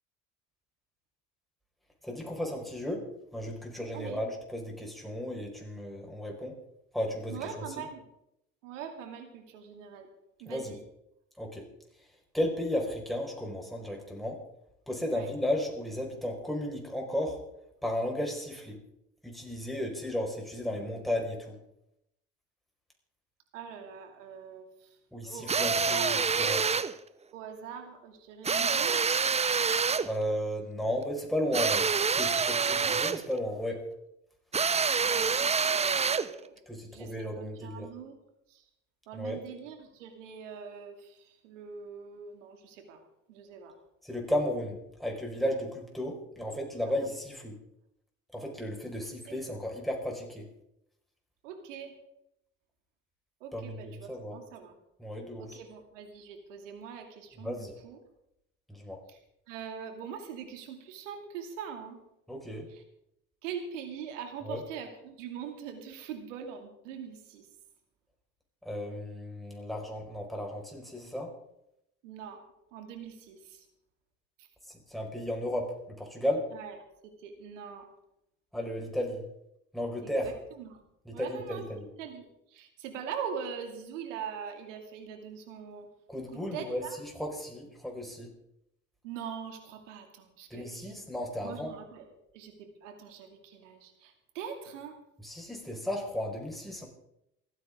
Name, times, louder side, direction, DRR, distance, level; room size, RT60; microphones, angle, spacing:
voice 1, 2.0-3.1 3.3-6.5 6.9-7.6 10.5-10.8 11.4-11.7 12.3-14.4 14.9-17.4 17.8-18.8 19.2-21.6 25.1-26.7 30.0-33.8 36.7-37.9 39.1-39.4 44.0-47.6 48.3-50.5 53.5-54.4 55.0-55.5 57.4-57.7 58.7-59.0 62.3-62.7 64.4-64.6 68.7-71.3 74.9-76.5 78.5-79.2 79.7-80.3 81.1-81.9 86.1-88.3 90.5-91.7 95.2-96.9, left 1 dB, ahead, 0 dB, 5.2 m, -34 dB
voice 2, 3.9-4.2 7.3-8.0 8.6-10.1 10.4-10.8 15.1-15.3 23.5-25.0 25.2-26.3 27.3-29.1 32.7-33.0 35.0-36.6 36.9-38.2 38.5-38.6 39.1-43.0 43.3-43.8 46.4-46.5 46.8-46.9 48.9-49.4 51.4-51.9 53.4-54.7 55.4-58.0 59.1-59.2 59.5-62.0 62.7-62.8 63.4-67.5 72.0-72.4 72.7-73.7 74.4-74.5 76.5-76.8 77.0-77.9 80.0-80.8 81.1-81.6 82.0-85.9 86.3-87.0 89.0-90.9 91.4-92.1 92.3-95.0, right 7 dB, 75° right, 5 dB, 2.6 m, -42 dB
sound 1, 25.5-26.9 28.4-30.1 31.5-33.3 34.5-36.3, right 5 dB, 15° right, 0.6 m, -27 dB
28.0 x 9.6 x 3.7 m, 0.81 s
hypercardioid pair, 65°, 37 cm